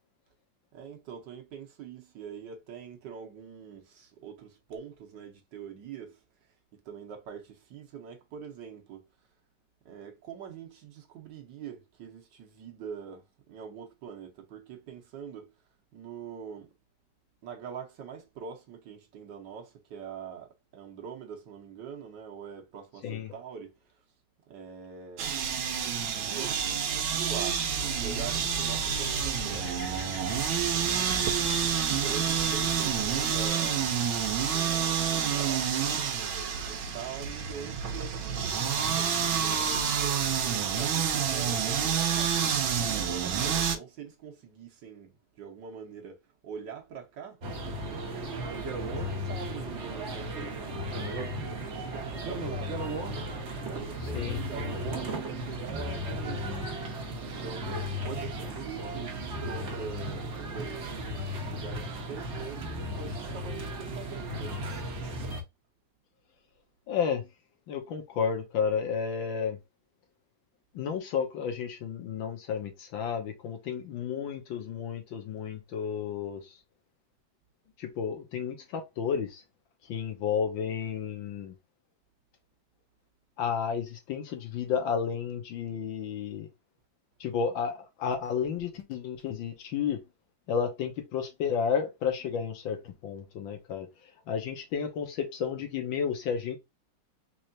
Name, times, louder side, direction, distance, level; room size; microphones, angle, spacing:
voice 1, 0.7-6.2 6.7-9.1 9.8-15.6 15.9-16.7 17.4-24.0 24.5-25.4 26.0-29.8 32.0-33.9 34.5-42.4 42.8-47.4 47.9-56.6 57.2-64.7, right 7 dB, 70° right, 1.4 m, -44 dB
voice 2, 23.0-23.3 54.1-54.4 66.9-67.3 67.7-69.6 70.7-76.5 77.8-79.4 79.8-81.5 83.4-86.5 87.2-90.0 90.5-93.9 94.3-96.6, left 7 dB, 80° left, 1.6 m, -32 dB
sound 1, 25.2-43.8, right 7 dB, 85° right, 1.5 m, -28 dB
sound 2, 27.7-33.5, equal, 60° left, 2.2 m, -41 dB
sound 3, 47.4-65.4, equal, 50° right, 0.9 m, -35 dB
4.5 x 3.1 x 2.5 m
omnidirectional pair, 2.2 m